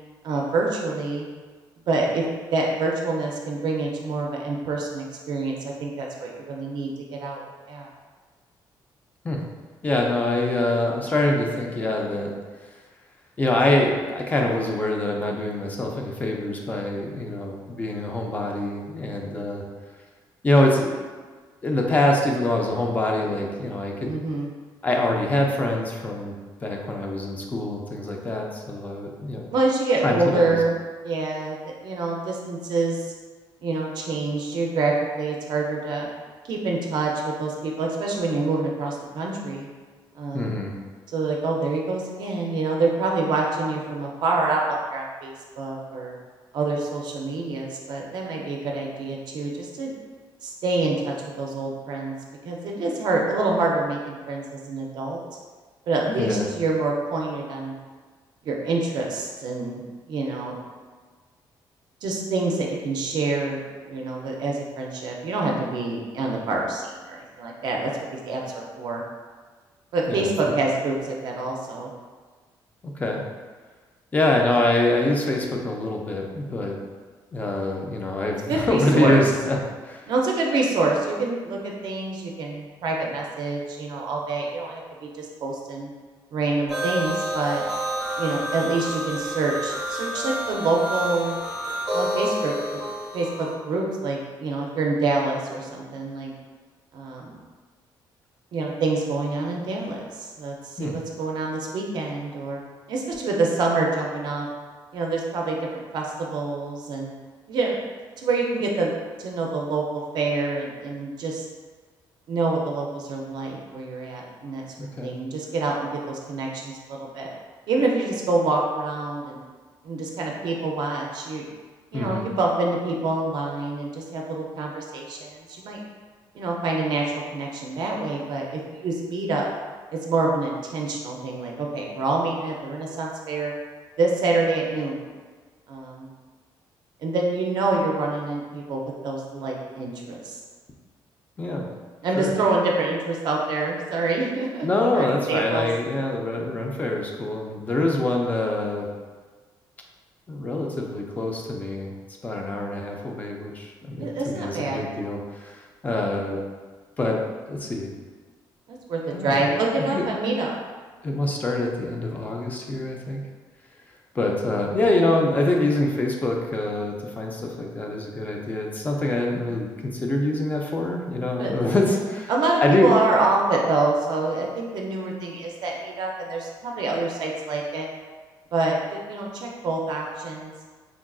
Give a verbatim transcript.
uh, virtually, but if that virtualness can bring you to more of an in-person experience, I think that's what you really need to get out. Yeah. Hmm. Yeah, no, I, uh, I'm starting to think, yeah, that, you know, I, I kind of was aware that I'm not doing myself any favors by, you know, being a homebody. And, uh, you know, it's, in the past, even though I was a homebody, like, you know, I could, Mm-hmm. I already had friends from back when I was in school and things like that. So I would, you know, Well, as you get times when I was, older, yeah, th- you know, distances, you know, change geographically. It's harder to keep in touch with those people, especially when you're moving across the country. Um, hmm so like, oh, there he goes again. You know, they're probably watching you from afar. I don't know if you're on Facebook or other social medias, but that might be a good idea too, just to stay in touch with those old friends because it is hard, a little harder making friends as an adult, but at least yeah. you're more pointed on your interests and, you know, just things that you can share, you know, that as a friendship. You don't have to be on the bar scene or anything like that. That's what these apps are for. But Yeah. Facebook has groups like that also. Okay. Yeah, I know. I, I use Facebook a little bit, but uh, you know, It's a I've good over the years. resource. No, it's a good resource. You can look at things, you can private message, you know, all that. You don't have to be just posting random things, but you know, at least you can search. Search like the local uh, Facebook Facebook groups, like, you know, if you're in Dallas or something, like um, you know, things going on in Dallas. Let's see Hmm. what's going on this weekend, or especially with the summer jumping up, you know, there's probably different festivals and yeah, to where you can get the to know the local fair and, and just know what the locals are like where you're at and that sort of Okay. thing. Just get out and get those connections a little bit. Even if you just go walk around and, and just kind of people watch, you you know, you Hmm. bump into people online and just have little conversations. You might, you know, find a natural connection that way, but if you use Meetup, it's more of an intentional thing, like, okay, we're all meeting at the Renaissance Fair this Saturday at noon. Um, and then you know you're running into people with those like interests. Yeah, I'm just sure. throwing different interests out there, sorry, No, for no, that's fine. I examples. yeah, the Ren, Ren Fair is cool. There is one uh, relatively close to me. It's about an hour and a half away, which I mean, It- to It's me not is a big bad. deal. Uh, but let's see. That's worth a drive. Look it I up on think Meetup. it must start at the end of August here, I think. But uh, yeah, you know, I think using Facebook uh, to find stuff like that is a good idea. It's something I hadn't really considered using that for. You know, But That's- a lot I of people do. are off it though, so I think the newer thing is that Meetup, and there's probably other sites like it. But you know, check both options.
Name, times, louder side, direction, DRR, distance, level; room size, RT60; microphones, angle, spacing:
voice 1, 0.2-1.3 1.9-2.2 2.5-7.4 7.7-7.9 19.2-19.5 24.0-24.5 29.5-30.8 31.0-33.1 33.6-36.1 36.5-39.7 40.1-40.6 41.1-46.2 46.5-49.9 50.4-52.1 52.4-55.2 55.9-57.7 58.4-60.6 62.0-69.0 69.9-71.9 78.5-79.2 80.1-85.9 86.3-87.6 88.2-91.4 91.9-92.8 93.1-96.3 96.9-97.4 98.5-102.6 102.9-104.5 104.9-107.1 107.5-107.8 108.2-111.5 112.3-114.6 115.0-117.3 117.7-119.4 119.8-121.5 121.9-125.8 126.3-129.5 129.9-133.5 134.0-135.1 135.7-136.1 137.0-140.4 142.0-144.7 144.9-145.7 154.0-154.9 158.7-160.5 171.4-171.5 171.8-177.9 178.5-180.5, right 3 dB, 60° right, 0 dB, 0.4 m, -26 dB
voice 2, 9.8-12.3 13.4-19.6 20.4-21.0 21.6-24.2 24.8-26.3 26.6-29.5 30.0-30.6 40.3-40.7 56.1-56.5 70.1-70.3 73.0-73.2 74.1-76.8 77.3-79.6 79.8-80.1 100.8-101.0 114.8-115.1 121.9-122.2 141.4-141.7 142.1-142.3 144.6-148.9 150.3-151.9 152.2-156.4 157.0-157.2 157.5-157.9 159.1-159.4 159.9-160.0 161.0-163.2 164.1-172.3 172.6-172.9, left 1 dB, 20° left, 1 dB, 0.3 m, -25 dB
sound 1, 86.7-93.5, equal, 5° right, 0.9 m, -29 dB
3.6 x 2.4 x 2.3 m, 1.4 s
cardioid pair, 155°, 8 cm